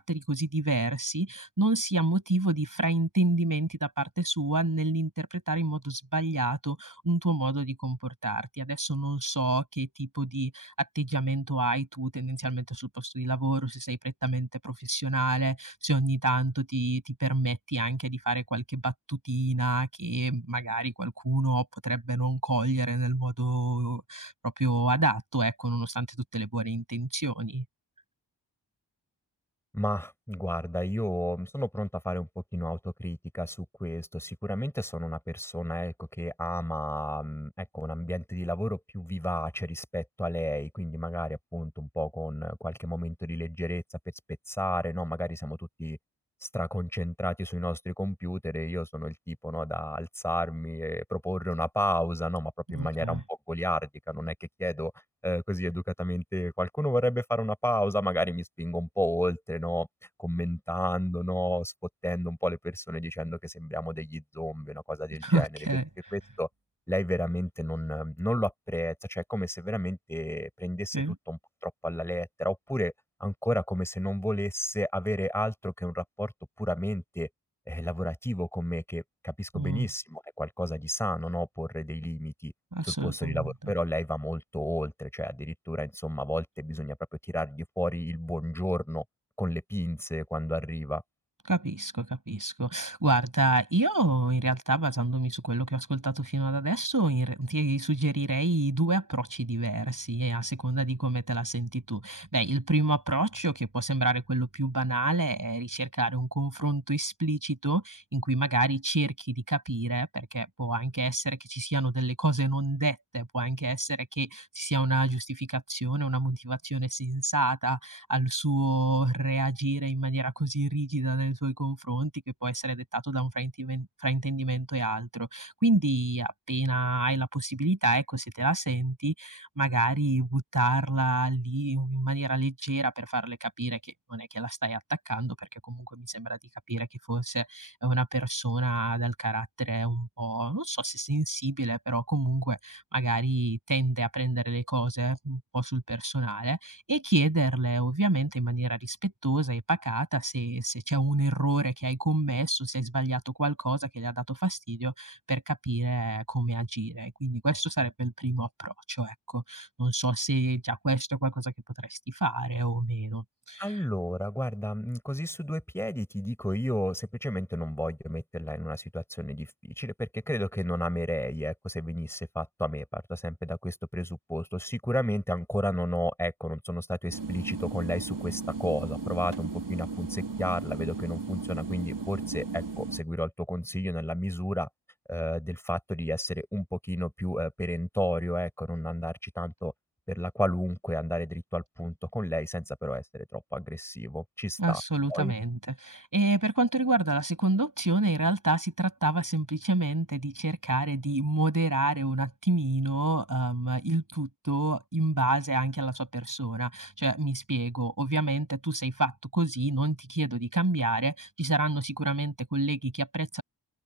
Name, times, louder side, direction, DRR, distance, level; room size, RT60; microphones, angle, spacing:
voice 1, 0.0-26.1 26.3-27.6 52.7-53.2 65.2-65.9 70.9-71.1 79.5-79.9 82.7-83.5 91.5-122.1 122.4-136.4 136.7-163.8 194.6-213.4, right 2 dB, 45° right, 7.4 m, -28 dB
voice 2, 29.7-44.0 44.5-46.0 46.4-54.9 55.2-59.9 60.2-61.7 62.0-65.5 66.1-66.5 66.9-71.0 71.3-72.9 73.2-76.3 76.6-77.3 77.7-82.5 82.8-87.0 87.2-89.0 89.4-91.0 163.6-184.7 185.1-189.7 190.1-194.8 195.1-195.3, equal, 5° left, 7.0 m, -32 dB
sound 1, 177.1-183.0, right 4 dB, 85° right, 3.4 m, -35 dB
open air
wide cardioid pair, 50°, 43 cm